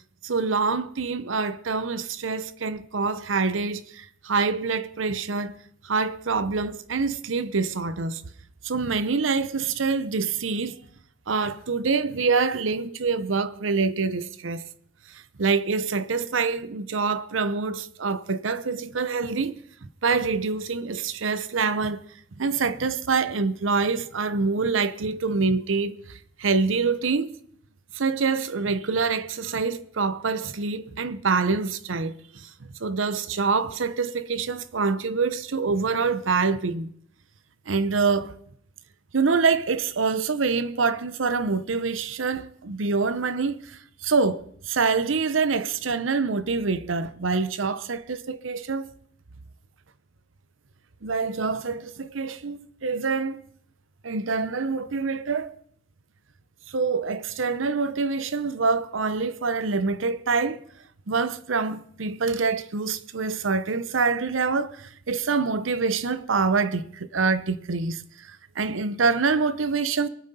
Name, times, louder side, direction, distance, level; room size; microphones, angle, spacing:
voice 1, 0.2-5.6 5.8-8.2 8.6-10.8 11.3-14.7 15.4-19.6 20.0-22.0 22.4-26.0 26.4-27.4 27.9-32.5 32.8-36.9 37.7-38.4 39.1-48.9 51.0-53.4 54.0-55.6 56.7-60.6 61.1-70.1, right 4 dB, 85° right, 0.8 m, -26 dB
23.0 x 9.1 x 4.2 m
head